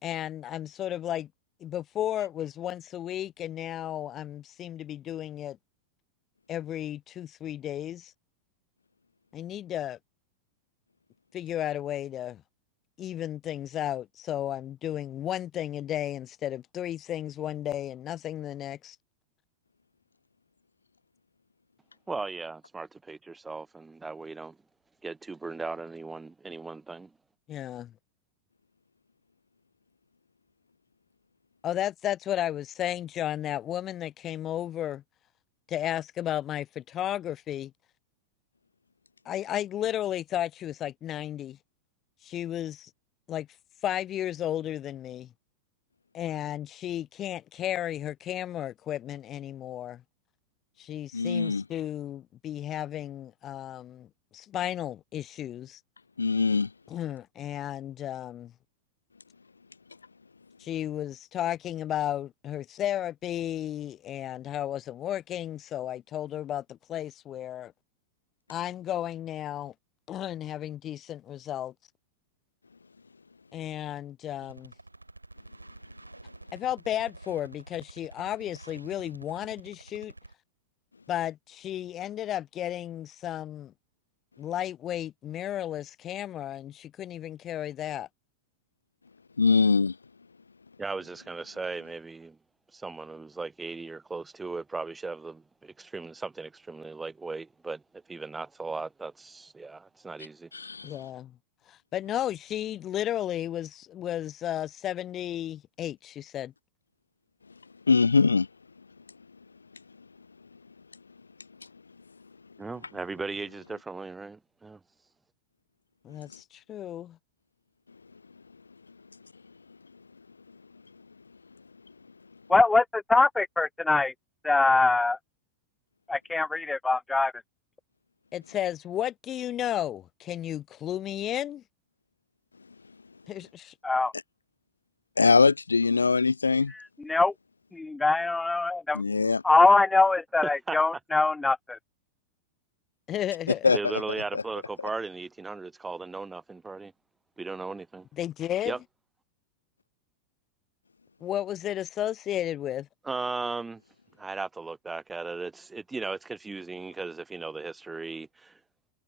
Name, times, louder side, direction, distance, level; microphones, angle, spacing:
voice 1, 0.0-1.3 1.6-5.6 6.5-8.1 9.3-10.0 11.3-12.4 13.0-19.0 27.5-27.9 31.6-35.0 35.7-37.7 39.2-41.6 42.2-42.9 43.3-43.5 43.8-45.3 46.1-50.0 50.8-55.8 56.9-58.5 60.6-67.7 68.5-69.7 70.1-71.7 73.5-74.7 76.5-80.1 81.1-83.7 84.4-88.1 100.8-101.3 101.7-106.5 116.0-117.2 128.3-131.6 133.3-133.7 143.1-143.7 148.2-148.8 151.2-152.9, left 11 dB, 30° left, 3.1 m, -33 dB
voice 2, 22.1-24.6 25.0-27.1 90.8-92.4 92.7-100.5 112.6-114.8 140.7-140.8 143.7-146.9 147.4-148.1 148.7-148.8 153.0-153.8 154.2-158.6, right 3 dB, 10° right, 2.4 m, -37 dB
voice 3, 51.1-51.6 56.2-56.7 89.4-89.9 100.5-101.0 107.9-108.5 135.2-136.7 138.9-139.4 143.6-143.8 144.3-144.4, left 4 dB, 75° left, 0.4 m, -22 dB
scaryscape motorbrainwashing, 74.4-80.3, right 2 dB, 85° right, 6.2 m, -49 dB
voice 4, 122.5-124.1 124.4-125.2 126.1-127.3 133.8-134.1 136.7-137.3 137.7-139.0 139.4-141.8, left 3 dB, 10° left, 1.0 m, -23 dB
figure-of-eight pair, 90°, 0 cm